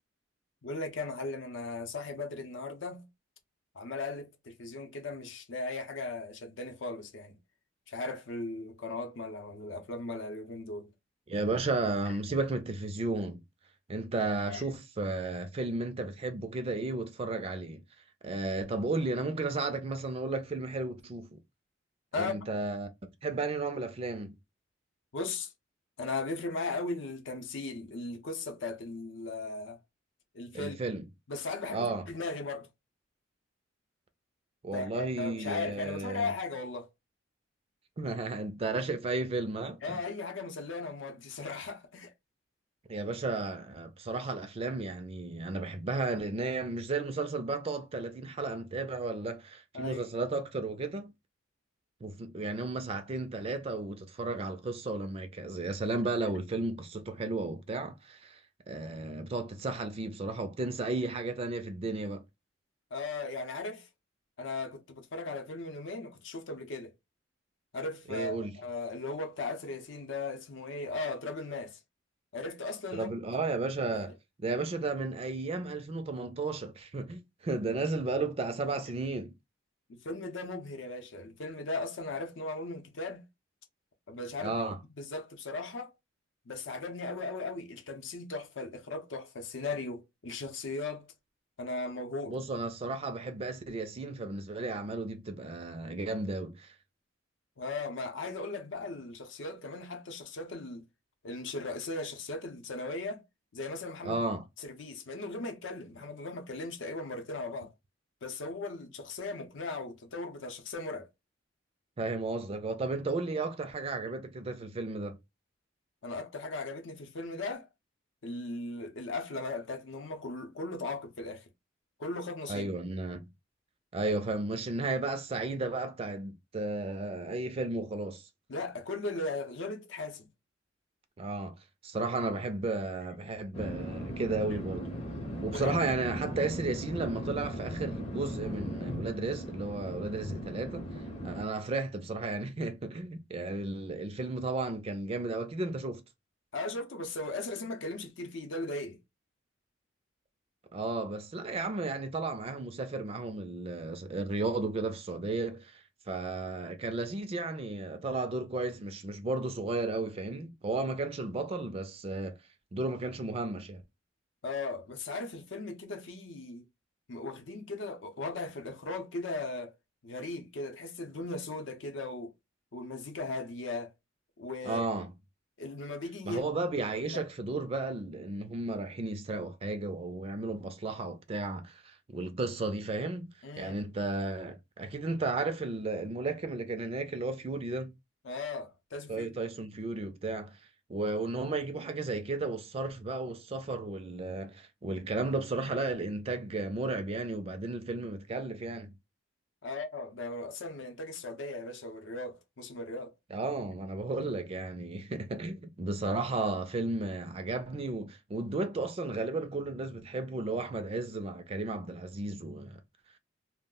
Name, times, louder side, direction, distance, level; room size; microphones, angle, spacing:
voice 1, 0.6-3.0 3.7-7.3 7.9-10.9 14.5-14.6 22.1-22.4 25.1-25.5 26.0-29.8 30.3-30.8 31.3-32.7 34.7-36.9 39.8-42.1 49.7-50.0 62.9-63.9 64.4-66.9 67.7-71.8 72.3-73.1 73.9-74.0 79.9-83.2 84.1-84.5 85.0-85.9 86.5-91.1 91.6-92.4 97.6-100.8 101.2-103.2 103.5-104.2 104.6-107.7 108.2-111.1 116.0-117.7 118.2-121.5 122.0-122.7 128.5-130.3 135.5-135.8 146.5-149.0 164.4-166.6 167.1-169.7 170.0-172.3 172.7-173.9 174.4-174.9 175.6-176.4 177.1-177.2 183.4-183.8 188.2-189.4 199.6-203.1, left 3 dB, 75° left, 0.6 m, -37 dB
voice 2, 11.3-13.4 13.9-17.8 18.2-21.4 22.2-22.9 23.2-24.4 30.5-31.0 31.7-32.0 34.6-36.3 38.0-40.0 42.9-51.1 52.0-58.4 58.7-62.2 68.1-68.6 72.9-74.1 74.4-79.3 84.4-84.8 92.3-96.7 104.0-104.5 112.0-115.2 122.5-123.3 123.9-128.3 131.2-131.5 131.8-135.0 135.4-140.9 141.2-146.0 150.7-162.4 162.7-163.8 174.6-175.1 176.3-183.3 183.6-187.9 189.1-190.6 190.9-198.9 203.3-212.8, right 3 dB, 30° right, 0.4 m, -34 dB
sound 1, 133.5-141.4, equal, 30° left, 0.6 m, -38 dB
2.3 x 2.1 x 3.6 m
head